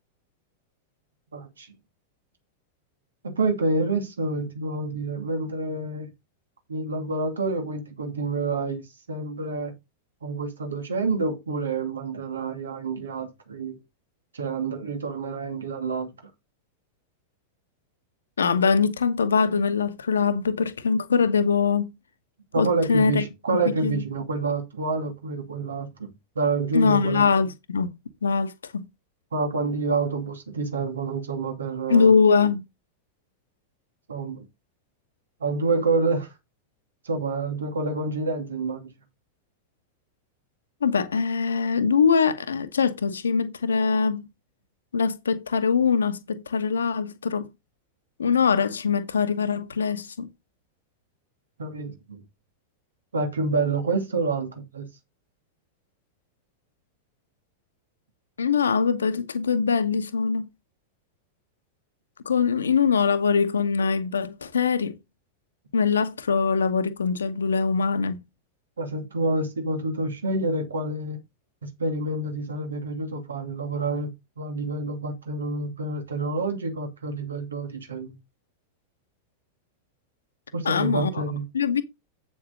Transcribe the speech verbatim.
E poi per il resto ti volevo dire, mentre in laboratorio quindi continuerai sempre con questa docente oppure manterrai anche altri, cioè and- ritornerai anche dall'altra? No, vabbè, ogni tanto vado nell'altro lab perché ancora devo Ma qual è più ottenere vicino? Qual è più compiti. vicino? Quella attuale oppure quell'altro? Da No, raggiungere quella. l'altro, l'altro. Ma quanti autobus ti servono, insomma, per Due. insomma, a due con le, insomma, a due con le coincidenze, immagino. Vabbè, eh, due, eh, certo, ci mettere l'aspettare uno, aspettare l'altro. Un'ora ci metto ad arrivare al plesso. Capito? Ma è più bello questo o l'altro adesso? No, vabbè, tutti e due belli sono. Con- in uno lavori con i batteri, nell'altro lavori con cellule umane. Ma se tu avessi potuto scegliere quale esperimento ti sarebbe piaciuto fare, lavorare a livello batteriologico o più a livello di cellule? Forse con i Amo, batteri. li ho visti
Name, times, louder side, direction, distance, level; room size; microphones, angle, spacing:
voice 1, 1.3-1.7 3.2-6.1 6.7-9.7 10.2-13.8 14.3-16.3 22.5-27.3 29.3-32.1 34.1-34.5 35.4-36.3 37.0-38.9 51.6-52.2 53.1-54.9 68.8-71.2 71.6-78.2 80.5-81.4, right 3 dB, 70° right, 2.4 m, -28 dB
voice 2, 18.4-21.9 22.6-23.2 23.8-24.0 26.7-28.0 28.2-28.9 31.9-32.6 40.8-44.3 44.9-47.5 48.2-50.3 58.4-60.5 62.2-65.0 65.7-68.2 80.6-81.2 81.5-81.8, left 5 dB, 70° left, 1.2 m, -22 dB
8.7 x 7.3 x 3.9 m
figure-of-eight pair, 90°, 0 cm